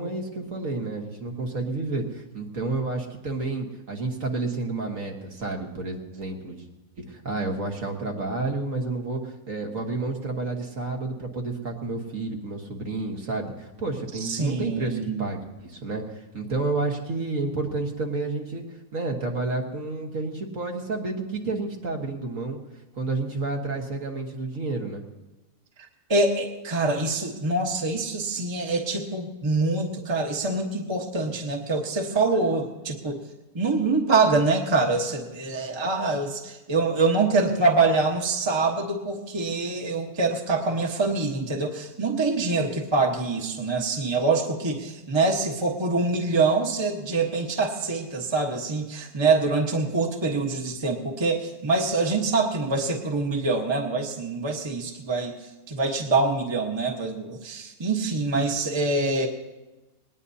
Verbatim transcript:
é isso que eu falei, né? A gente não consegue viver. Então eu acho que também a gente estabelecendo uma meta, sabe? Por exemplo, de, ah, eu vou achar um trabalho, mas eu não vou, é, vou abrir mão de trabalhar de sábado para poder ficar com meu filho, com meu sobrinho, sabe? Poxa, tem, não tem preço que Sim. pague isso, né? Então eu acho que é importante também a gente, né, trabalhar com o que a gente pode, saber do que que a gente está abrindo mão quando a gente vai atrás cegamente do dinheiro, né? É, é, cara, isso, nossa, isso sim é, é, tipo muito, cara, isso é muito importante, né? Porque é o que você falou, tipo, não, não paga, né, cara? Você, é, ah, eu, eu não quero trabalhar no sábado porque eu quero ficar com a minha família, entendeu? Não tem dinheiro que pague isso, né? Assim, é lógico que, né, se for por um milhão, você de repente aceita, sabe? Assim, né, durante um curto período de tempo, porque, mas a gente sabe que não vai ser por um milhão, né? Não vai, ser- não vai ser isso que vai que vai te dar um milhão, né? Vai- Enfim, mas é,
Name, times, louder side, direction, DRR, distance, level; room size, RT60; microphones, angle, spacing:
voice 1, 0.0-6.7 7.1-18.6 18.9-22.6 23.0-25.0, right 3 dB, 60° right, 1 dB, 1.9 m, -30 dB
voice 2, 14.2-15.3 26.1-33.2 33.5-55.4 55.7-59.3, right 3 dB, 20° right, 1 dB, 1.2 m, -25 dB
20.0 x 19.0 x 2.8 m, 1.1 s
omnidirectional pair, 1.6 m